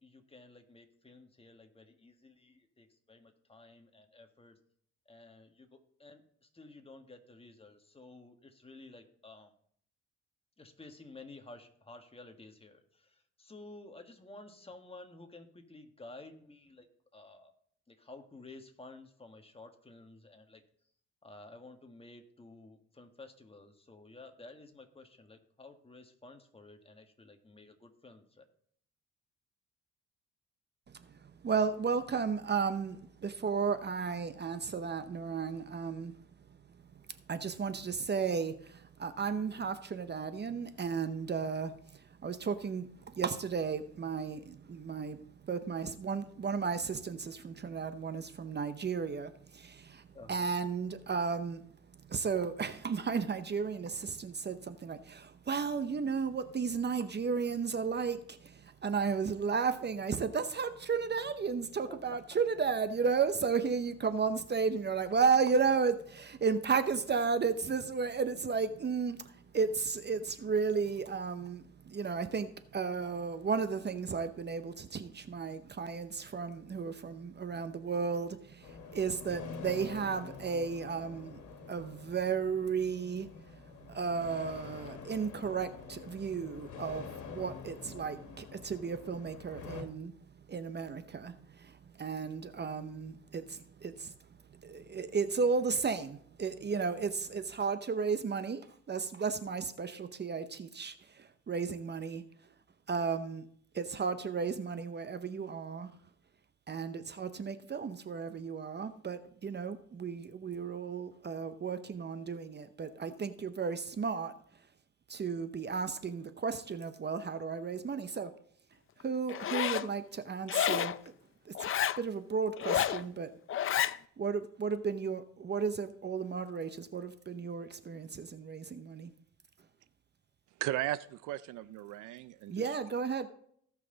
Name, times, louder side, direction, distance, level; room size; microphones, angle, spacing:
voice 1, 0.0-4.6 5.1-9.5 10.6-16.9 17.1-17.5 17.9-20.6 21.2-28.5 50.1-50.4 61.9-62.0, left 2 dB, 20° left, 1.8 m, -53 dB
voice 2, 30.9-36.2 36.5-36.6 36.9-37.0 37.3-51.7 52.0-94.2 94.5-102.2 102.9-103.5 103.7-105.9 106.7-114.3 115.1-118.3 119.0-121.1 121.4-121.7 122.0-123.3 124.2-129.1 132.5-133.3, right 5 dB, 35° right, 0.8 m, -34 dB
sound 1, 78.6-89.8, left 6 dB, 80° left, 2.0 m, -47 dB
Zipper (clothing), 119.3-119.9 120.5-121.0 121.5-122.0 122.6-123.0 123.5-124.0, left 10 dB, 45° left, 0.5 m, -30 dB
voice 3, 130.6-132.6, right 15 dB, 85° right, 0.5 m, -36 dB
17.5 x 5.8 x 4.0 m
cardioid pair, 90°, 30 cm